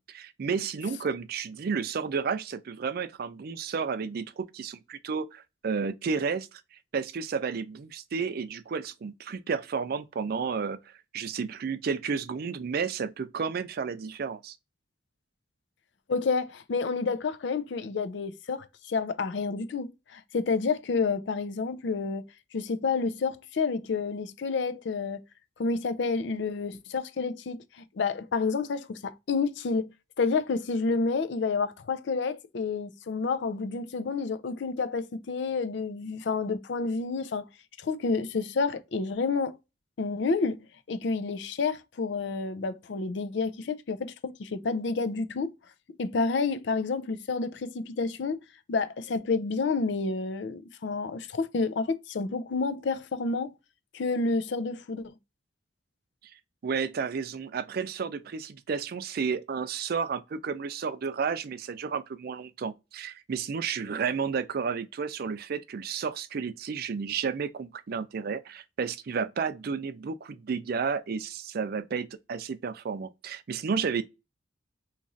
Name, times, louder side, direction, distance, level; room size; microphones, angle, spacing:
voice 1, 0.1-14.6 56.6-74.0, right 5 dB, 55° right, 0.4 m, -32 dB
voice 2, 16.1-22.2 22.5-25.2 25.6-29.9 30.2-37.5 37.8-39.6 40.0-40.6 40.9-45.5 46.0-48.4 48.7-53.5 53.9-55.1, left 4 dB, 65° left, 0.4 m, -29 dB
2.9 x 2.6 x 3.7 m
head